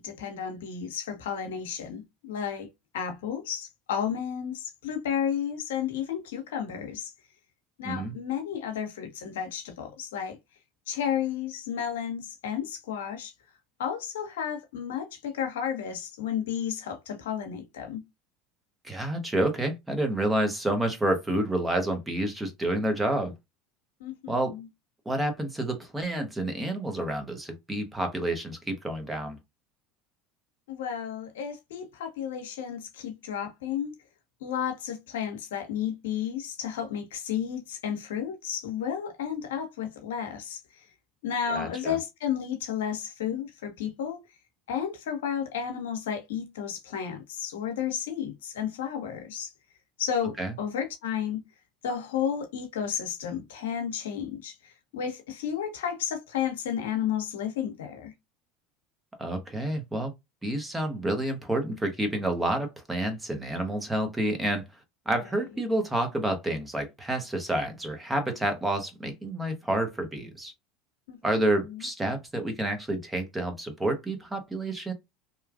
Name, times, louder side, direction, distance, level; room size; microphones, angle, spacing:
voice 1, 0.0-2.7 2.9-7.1 7.8-10.4 10.9-13.3 13.8-18.0 24.0-24.7 30.7-33.9 34.4-40.9 41.2-44.2 44.7-49.5 50.0-51.4 51.8-58.1 65.1-65.2 71.1-71.8, left 8 dB, 80° left, 0.8 m, -32 dB
voice 2, 18.8-23.3 24.3-24.5 25.0-29.4 41.5-42.0 50.4-50.5 59.2-60.1 60.4-64.6 65.1-70.5 71.2-74.9, right 1 dB, 15° right, 1.0 m, -29 dB
2.9 x 2.3 x 2.3 m
hypercardioid pair, 85°, 0 cm